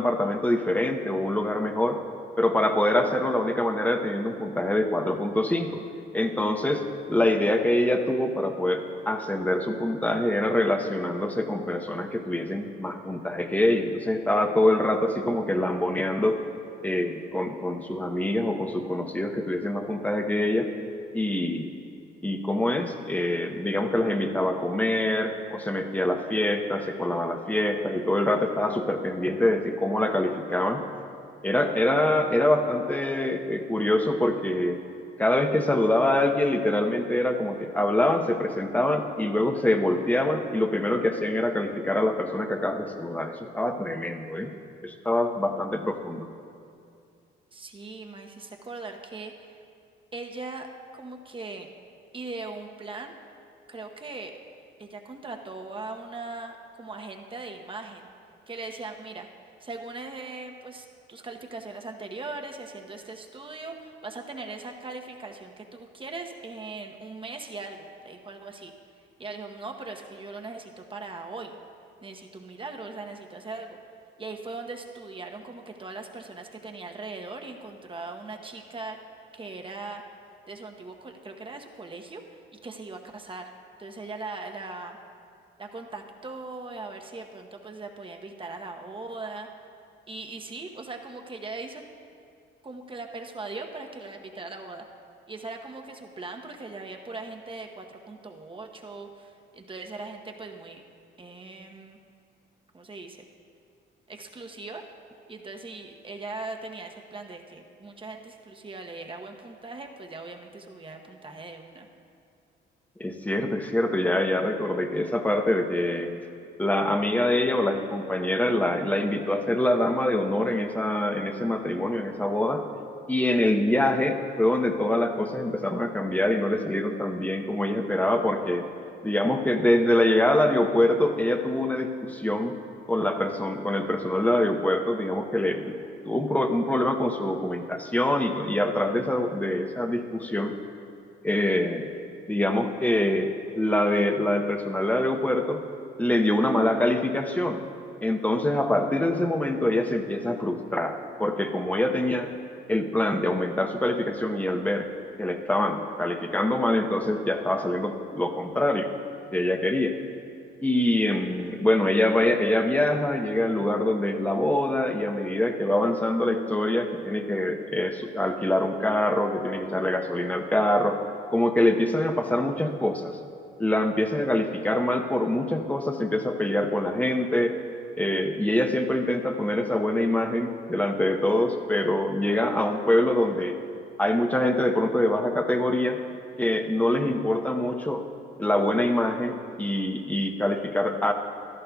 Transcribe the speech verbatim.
apartamento diferente o un lugar mejor, pero para poder hacerlo la única manera era teniendo un puntaje de cuatro punto cinco. Entonces, la idea que ella tuvo para poder ascender su puntaje era relacionándose con personas que tuviesen más puntaje que ella. Entonces estaba todo el rato así como que lamboneando eh, con, con sus amigas o con sus conocidos que tuviesen más puntaje que ella. Y, y ¿cómo es? Eh, digamos que las invitaba a comer, o se metía a las fiestas, se colaba a las fiestas, y todo el rato estaba súper pendiente de decir cómo la calificaban. Era, era, era bastante eh, curioso porque cada vez que saludaba a alguien, literalmente era como que hablaban, se presentaban y luego se volteaban y lo primero que hacían era calificar a la persona que acabas de saludar. Eso estaba tremendo, ¿eh? Eso estaba bastante profundo. Sí, me hiciste acordar que ella como que ideó un plan. Creo que ella contrató a una como agente de imagen que le decía, mira, según eh, pues, tus calificaciones anteriores y haciendo este estudio, vas a tener esa calificación que tú quieres en un mes y algo, o algo así. Y ella dijo, no, pero es que yo lo necesito para hoy, necesito un milagro, o sea, necesito hacer algo. Y ahí fue donde estudiaron como que todas las personas que tenía alrededor y encontró a una chica que era de su antiguo, creo que era de su colegio, y que se iba a casar. Entonces ella la, la, la contactó a ver si de pronto pues se podía invitar a la boda. Y, y sí, o sea, como que ella hizo, como que la persuadió para que la invitara a la boda. Y ese era como que su plan, porque ya había pura gente de cuatro punto ocho, entonces era gente pues muy, eh, ¿cómo se dice? Exclusiva. Y entonces si ella tenía ese plan de que mucha gente exclusiva le diera buen puntaje, pues ya obviamente subía el puntaje de una. Es cierto, es cierto, ya, ya recordé que esa parte de que la amiga de ella o la compañera la, la invitó a ser la dama de honor en, esa, en ese matrimonio, en esa boda, y en el viaje fue donde todas las cosas empezaron a cambiar y no le salieron tan bien como ella esperaba, porque digamos que desde la llegada al aeropuerto ella tuvo una discusión con, la persona, con el personal del aeropuerto, digamos que le tuvo un, pro, un problema con su documentación y, y a través de esa, de esa discusión eh, digamos que la, de, la del personal del aeropuerto le dio una mala calificación. Entonces a partir de ese momento ella se empieza a frustrar, porque como ella tenía el plan de aumentar su calificación y al ver que le estaban calificando mal, entonces ya estaba saliendo lo contrario que ella quería. Y bueno, ella, vaya, ella viaja, llega al lugar donde es la boda, y a medida que va avanzando la historia, que tiene que eh, alquilar un carro, que tiene que echarle gasolina al carro, como que le empiezan a pasar muchas cosas. La empiezan a calificar mal por muchas cosas, se empieza a pelear con la gente, eh, y ella siempre intenta poner esa buena imagen delante de todos, pero llega a un pueblo donde hay mucha gente de pronto de baja categoría que no les importa mucho la buena imagen y, y calificar a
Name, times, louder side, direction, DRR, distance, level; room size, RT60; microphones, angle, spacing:
voice 1, 0.0-2.0 2.4-5.8 6.1-16.4 16.8-20.7 21.1-21.7 22.2-30.8 31.4-34.8 35.2-44.5 44.8-46.3 113.0-116.1 116.6-122.6 123.1-128.7 129.0-132.5 132.9-135.7 136.1-140.5 141.2-141.9 142.3-143.3 143.6-145.6 146.0-147.7 148.0-152.3 152.7-154.9 155.2-158.9 159.3-160.0 160.6-171.0 171.3-173.2 173.6-177.6 178.0-183.6 184.0-186.0 186.4-188.1 188.4-191.1, left 1 dB, 10° left, 5 dB, 0.8 m, -25 dB
voice 2, 47.5-49.6 50.1-50.7 50.9-51.7 52.1-53.1 53.7-54.3 54.8-58.1 58.5-59.3 59.6-68.7 69.2-71.5 72.0-73.8 74.2-79.0 79.3-80.0 80.5-83.5 83.8-85.0 85.6-89.5 90.1-91.8 92.6-94.8 95.3-100.8 101.2-102.0 102.7-103.2 104.1-104.8 105.3-111.9, right 3 dB, 25° right, 3 dB, 0.9 m, -39 dB
15.0 x 13.0 x 2.3 m, 2.4 s
cardioid pair, 90°, 20 cm